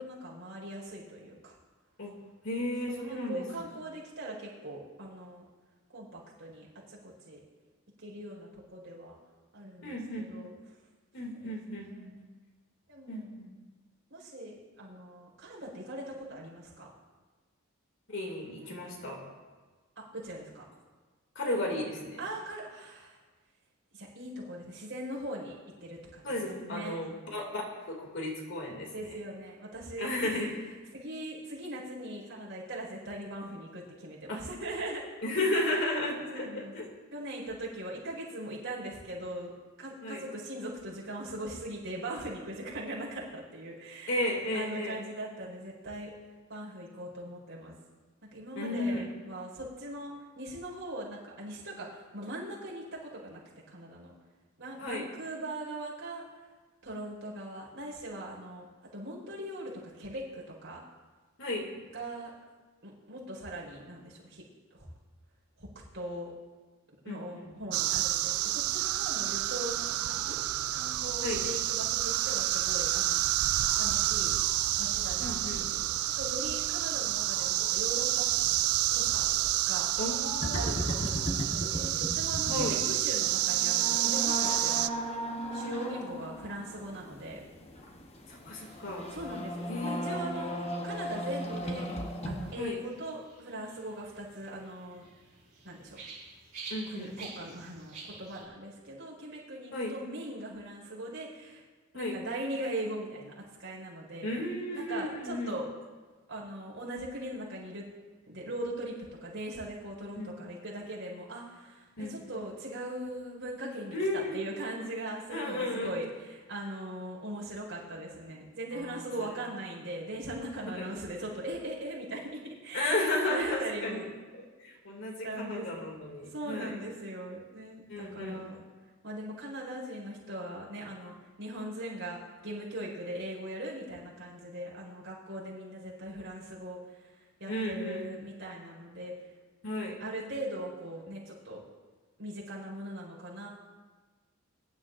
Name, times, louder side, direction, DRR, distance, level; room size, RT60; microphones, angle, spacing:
voice 1, 0.0-1.6 2.9-5.4 5.9-7.4 8.0-9.1 9.5-10.5 11.4-12.2 12.9-13.3 14.1-16.9 20.0-20.7 22.2-23.2 23.9-27.0 28.9-30.1 30.9-35.0 36.3-36.7 37.1-39.5 39.8-46.1 46.5-47.7 48.3-53.4 53.7-54.1 54.6-56.2 56.8-58.7 58.9-60.8 61.9-62.3 62.8-64.4 64.7-64.9 65.6-65.7 65.9-66.3 67.0-74.4 74.8-75.8 76.2-78.6 78.9-79.3 79.7-79.9 80.5-85.2 85.5-87.4 89.1-90.5 90.8-95.1 95.6-96.0 96.9-101.6 101.9-104.3 104.7-105.7 106.3-107.9 108.3-108.9 109.2-124.1 125.2-125.7 126.2-128.6 129.0-139.1 140.0-141.6 142.2-143.5, right 1 dB, 60° right, -4 dB, 4.9 m, -40 dB
voice 2, 2.4-3.7 9.8-10.5 11.1-12.1 13.1-13.5 18.1-19.2 21.3-22.2 26.2-29.1 30.0-30.5 34.3-34.4 35.2-36.9 40.0-40.2 44.1-45.0 48.6-49.0 54.8-55.1 61.4-61.7 67.0-67.5 71.2-71.4 75.2-75.6 80.0-80.7 82.5-82.8 88.3-89.1 89.7-90.5 92.6-92.8 96.7-97.2 99.7-99.9 101.9-102.2 104.2-105.6 110.1-110.4 112.0-112.2 113.9-114.4 115.3-115.9 118.7-119.4 120.7-120.9 122.7-124.0 124.3-126.8 127.9-128.4 137.5-138.0 139.6-140.0, left 1 dB, 60° left, -1 dB, 2.6 m, -34 dB
sound 1, 67.7-84.9, right 15 dB, 85° right, 0.4 m, -29 dB
sound 2, 80.4-92.5, equal, 30° left, 1.0 m, -36 dB
sound 3, 88.2-98.4, right 4 dB, 35° right, 4.8 m, -51 dB
22.0 x 11.5 x 2.6 m, 1.4 s
head